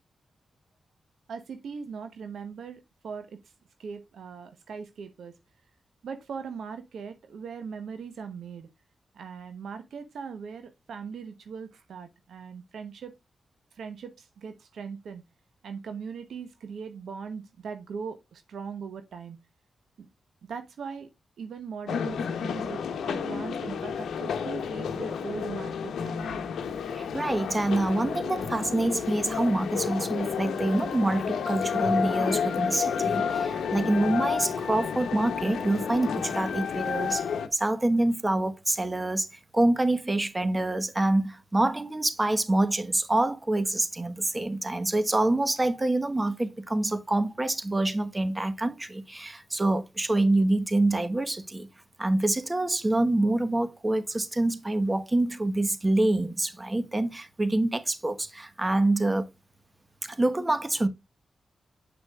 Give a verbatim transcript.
A city is not remembered for its scape, uh, skyscrapers, but for a market where memories are made. And markets are where family rituals start, and friendship friendships get strengthened, and communities create bonds that grow strong over time. That's why even modern cities with advanced infrastructure still feel with those markets. Right, and uh, one thing that fascinates me is how markets also reflect the you know multicultural layers within the city. Like in Mumbai's Crawford Market, you'll find Gujarati traders, South Indian flower sellers, Konkani fish vendors, and North Indian spice merchants all coexisting at the same time. So it's almost like the you know market becomes a compressed version of the entire country, so showing unity in diversity. And visitors learn more about coexistence by walking through these lanes, right? Than reading textbooks. And uh, local markets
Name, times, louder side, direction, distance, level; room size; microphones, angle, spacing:
voice 1, 1.3-3.4 3.8-5.3 6.0-8.7 9.1-13.1 13.7-15.2 15.6-19.4 20.0-20.1 20.5-21.1 21.4-26.4, right 6 dB, 75° right, 0.9 m, -40 dB
sound 1, 21.9-37.5, left 6 dB, 80° left, 0.8 m, -30 dB
voice 2, 26.9-37.2 37.5-39.3 39.5-51.7 52.0-59.3 60.0-60.9, right 2 dB, 25° right, 1.1 m, -26 dB
8.2 x 6.3 x 2.3 m
supercardioid pair, 45°, 0 cm